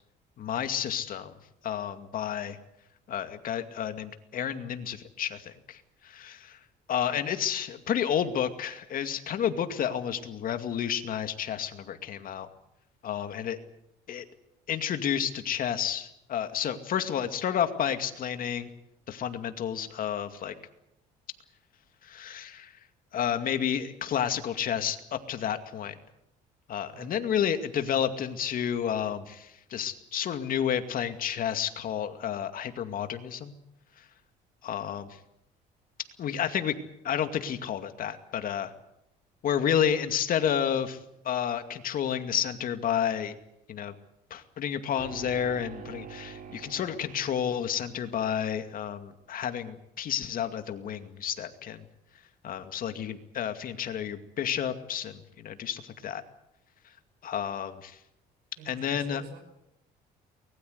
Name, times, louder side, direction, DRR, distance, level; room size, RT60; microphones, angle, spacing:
voice 1, 0.4-1.3 1.6-2.6 3.1-6.6 6.9-12.5 13.0-13.6 14.1-14.2 14.7-18.7 19.1-20.5 22.0-22.7 23.1-26.0 26.7-33.5 34.6-35.2 36.2-36.8 37.0-38.7 39.4-41.0 41.2-43.3 43.7-43.9 44.3-51.8 52.4-56.2 57.2-58.0 58.7-59.2, left 9 dB, 55° left, 8 dB, 2.3 m, -30 dB
voice 2, 26.9-27.2 58.6-59.4, right 6 dB, 80° right, 7 dB, 5.7 m, -49 dB
sound 1, 45.0-48.4, right 7 dB, 55° right, 4.7 m, -45 dB
23.5 x 20.5 x 8.1 m, 0.82 s
cardioid pair, 110°, 17 cm